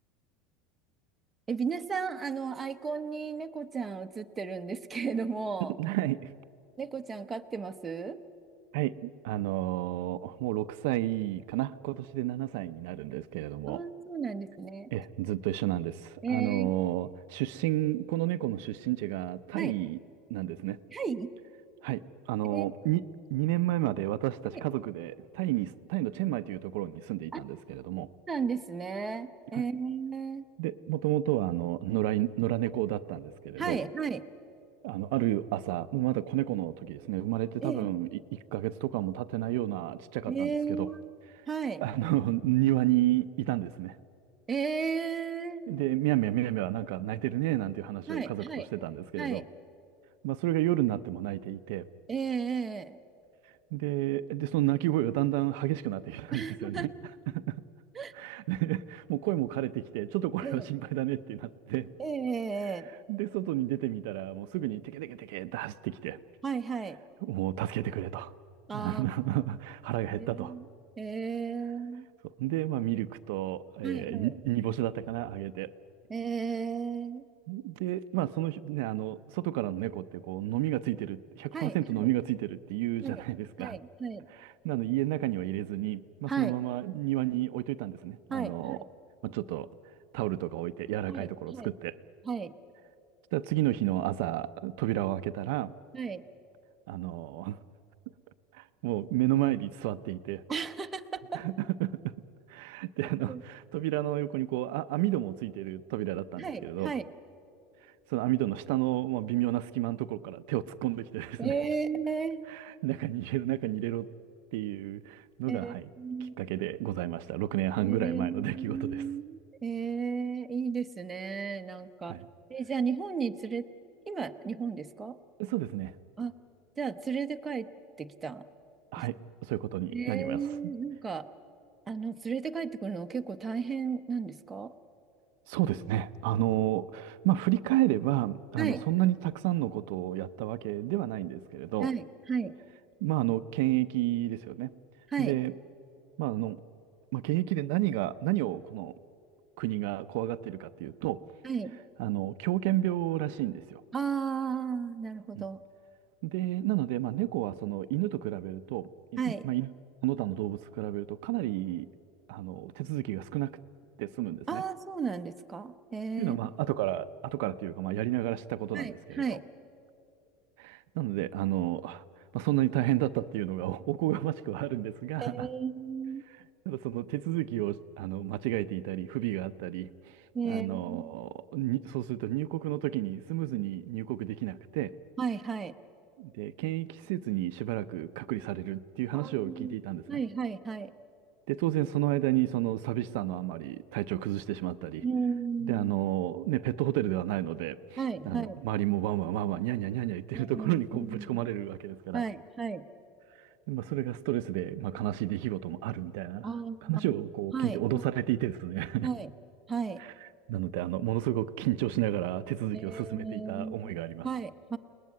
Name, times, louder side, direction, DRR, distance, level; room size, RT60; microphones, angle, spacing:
voice 1, 1.5-5.7 6.8-8.2 13.7-14.9 16.2-16.7 19.5-19.7 20.9-21.3 22.5-22.7 24.5-24.6 27.3-27.4 28.3-30.4 33.6-34.2 37.6-37.9 40.3-41.2 41.5-41.8 44.5-45.7 48.1-48.7 49.2-49.4 52.1-53.0 56.3-56.9 57.9-58.1 60.4-60.6 62.0-62.9 66.4-67.0 68.7-69.0 70.2-70.6 71.0-72.1 73.8-74.4 76.1-77.2 81.5-82.1 83.0-83.2 83.6-84.2 86.3-86.6 88.3-88.9 91.1-91.7 92.2-92.5 95.9-96.2 100.5-101.4 103.3-103.4 106.4-107.1 111.4-112.4 115.5-116.4 117.8-122.2 122.5-123.6 124.1-125.2 126.2-126.3 126.8-127.7 128.0-128.4 129.0-129.1 129.9-131.2 131.9-134.7 138.6-138.8 141.8-142.5 145.1-145.4 151.4-151.8 153.9-155.6 159.2-159.4 164.5-166.5 168.7-169.4 175.2-176.2 180.3-181.2 185.2-185.7 189.1-189.7 190.1-190.9 195.0-195.9 198.0-198.6 200.3-201.4 202.1-202.8 206.4-207.2 207.5-207.8 209.0-209.3 209.7-210.0 212.7-214.0 214.2-214.8, right 6 dB, 15° right, 6 dB, 0.8 m, -34 dB
voice 2, 5.6-6.3 8.7-13.8 14.9-20.0 20.3-20.8 21.8-22.0 22.3-23.0 23.3-28.1 29.5-29.6 30.6-33.8 34.8-40.9 41.8-44.0 45.7-49.4 50.2-51.9 53.7-56.9 57.3-57.6 58.1-61.9 63.1-66.2 67.2-68.3 68.7-70.5 72.4-75.7 77.5-83.8 84.3-88.8 89.2-89.7 90.1-92.0 93.3-95.7 96.9-97.6 98.5-100.4 101.3-102.1 102.5-106.9 108.1-111.5 112.5-114.1 114.5-115.9 116.2-119.0 122.1-122.3 125.4-125.9 128.9-129.2 129.4-130.4 135.5-141.9 143.0-144.7 145.2-145.5 146.2-146.6 147.1-148.9 149.6-151.2 152.0-153.8 155.3-155.4 156.2-159.7 160.0-161.9 162.3-163.5 164.0-164.6 166.2-169.4 170.6-172.0 172.3-175.5 176.3-176.4 176.7-184.9 186.2-190.2 191.5-195.0 195.7-198.0 198.3-202.2 203.4-206.5 206.8-209.1 210.0-214.3, right 15 dB, 65° right, 11 dB, 0.6 m, -31 dB
29.5 x 19.5 x 9.5 m, 2.6 s
supercardioid pair, 165°, 0 cm